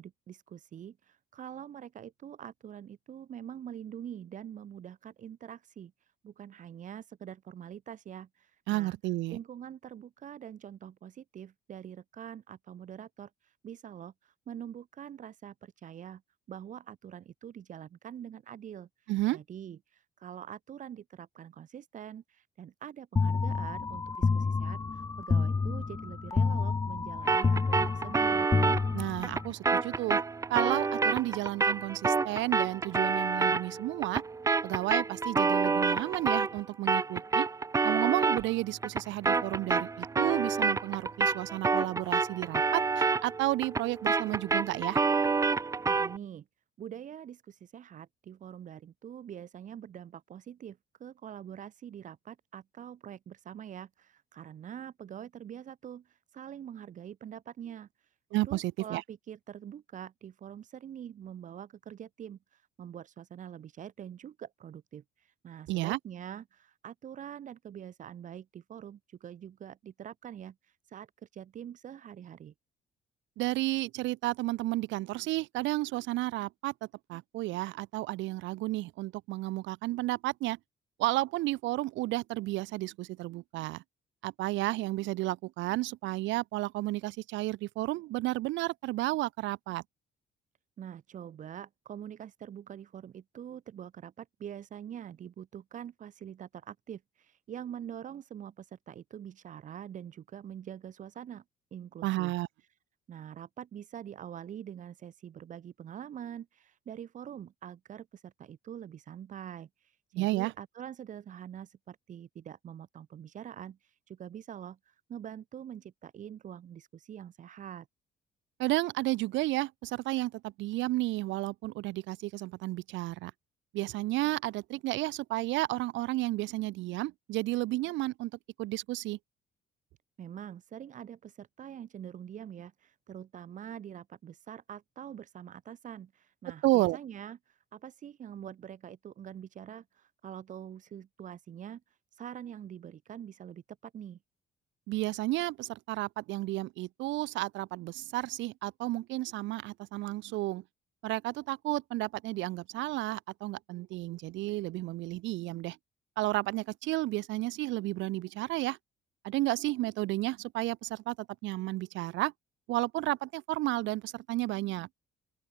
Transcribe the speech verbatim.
di diskusi kalau mereka itu aturan itu memang melindungi dan memudahkan interaksi, bukan hanya sekedar formalitas ya. Ah, Nah, ngerti. lingkungan terbuka dan contoh positif dari rekan atau moderator bisa loh menumbuhkan rasa percaya bahwa aturan itu dijalankan dengan adil. Mhm. Jadi, kalau aturan diterapkan konsisten dan ada penghargaan untuk diskusi sehat, pegawai itu jadi lebih rela loh menjalani aturan tersebut. Nah, aku setuju tuh. Kalau aturan dijalankan konsisten dan tujuannya melindungi semua, pegawai pasti jadi lebih nyaman ya untuk mengikuti. Ngomong-ngomong, budaya diskusi sehat di forum daring itu bisa mempengaruhi suasana kolaborasi di rapat atau di proyek bersama juga nggak ya? Begini, budaya diskusi sehat di forum daring tuh biasanya berdampak positif ke kolaborasi di rapat atau proyek bersama ya, karena pegawai terbiasa tuh saling menghargai pendapatnya. Nah, Terus positif ya. pola pikir terbuka di forum sering nih membawa ke kerja tim, membuat suasana lebih cair dan juga produktif. Nah, Iya. sebaliknya aturan dan kebiasaan baik di forum juga juga diterapkan ya saat kerja tim sehari-hari. Dari cerita teman-teman di kantor sih, kadang suasana rapat tetap kaku ya, atau ada yang ragu nih untuk mengemukakan pendapatnya, walaupun di forum udah terbiasa diskusi terbuka. Apa ya yang bisa dilakukan supaya pola komunikasi cair di forum benar-benar terbawa ke rapat? Nah, coba komunikasi terbuka di forum itu terbawa ke rapat biasanya dibutuhkan fasilitator aktif yang mendorong semua peserta itu bicara dan juga menjaga suasana inklusif. Paham. Nah, rapat bisa diawali dengan sesi berbagi pengalaman dari forum agar peserta itu lebih santai. Ya Jadi, ya. aturan sederhana seperti tidak memotong pembicaraan juga bisa loh ngebantu menciptain ruang diskusi yang sehat. Kadang ada juga ya peserta yang tetap diam nih walaupun udah dikasih kesempatan bicara. Biasanya ada trik nggak ya supaya orang-orang yang biasanya diam jadi lebih nyaman untuk ikut diskusi? Memang sering ada peserta yang cenderung diam ya, terutama di rapat besar atau bersama atasan. Nah, Betul. biasanya apa sih yang membuat mereka itu enggan bicara? Kalau tahu situasinya, saran yang diberikan bisa lebih tepat nih. Biasanya peserta rapat yang diam itu saat rapat besar sih atau mungkin sama atasan langsung. Mereka tuh takut pendapatnya dianggap salah atau nggak penting, jadi lebih memilih diam deh. Kalau rapatnya kecil biasanya sih lebih berani bicara ya. Ada nggak sih metodenya supaya peserta tetap nyaman bicara walaupun rapatnya formal dan pesertanya banyak?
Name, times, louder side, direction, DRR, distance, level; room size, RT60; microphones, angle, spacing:
voice 1, 0.0-8.9 9.3-16.2 16.5-28.5 45.9-46.5 46.8-58.2 58.4-72.5 90.8-101.4 101.7-102.3 102.6-102.7 103.1-117.9 130.2-144.2, right 9 dB, 45° right, 7.6 m, -45 dB
voice 2, 8.7-9.4 19.1-19.4 28.9-30.2 30.5-34.2 34.6-37.5 37.8-45.0 58.3-59.0 65.7-66.0 73.4-76.7 77.1-80.6 81.0-83.8 84.2-89.8 102.0-102.5 110.1-110.5 118.6-123.3 123.7-128.3 128.6-129.2 136.6-137.0 144.9-150.6 151.0-155.8 156.2-158.8 159.2-162.3 162.7-164.9, right 18 dB, 90° right, 0.7 m, -32 dB
sound 1, 23.2-29.5, left 4 dB, 15° left, 1.1 m, -29 dB
sound 2, 27.3-36.6 36.9-46.2, right 4 dB, 15° right, 1.2 m, -28 dB
open air
cardioid pair, 175°, 19 cm